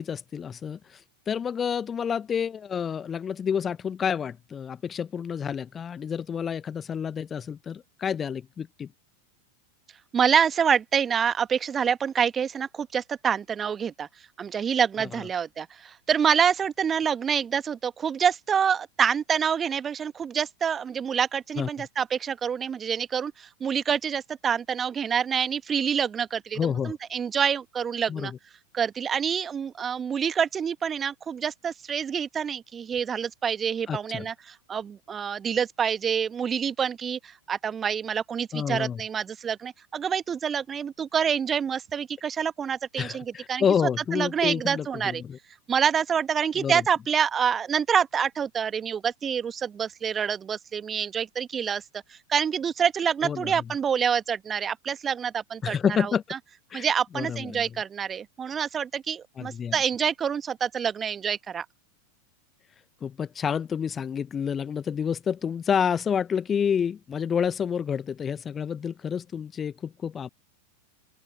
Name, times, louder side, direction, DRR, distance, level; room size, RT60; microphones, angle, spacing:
voice 1, 0.0-8.9 21.6-21.7 26.6-27.0 28.1-28.3 33.9-34.3 38.5-39.0 43.0-45.4 46.6-46.8 53.2-53.5 55.6-56.2 56.7-56.9 57.1-57.6 59.4-59.7 63.0-70.3, left 7 dB, 20° left, 0.8 m, -29 dB
voice 2, 10.1-14.1 14.4-26.6 26.8-28.3 28.7-43.6 44.1-45.2 45.7-51.8 52.3-56.4 56.7-61.6, right 7 dB, 20° right, 1.6 m, -27 dB
open air
figure-of-eight pair, 90°, 0 cm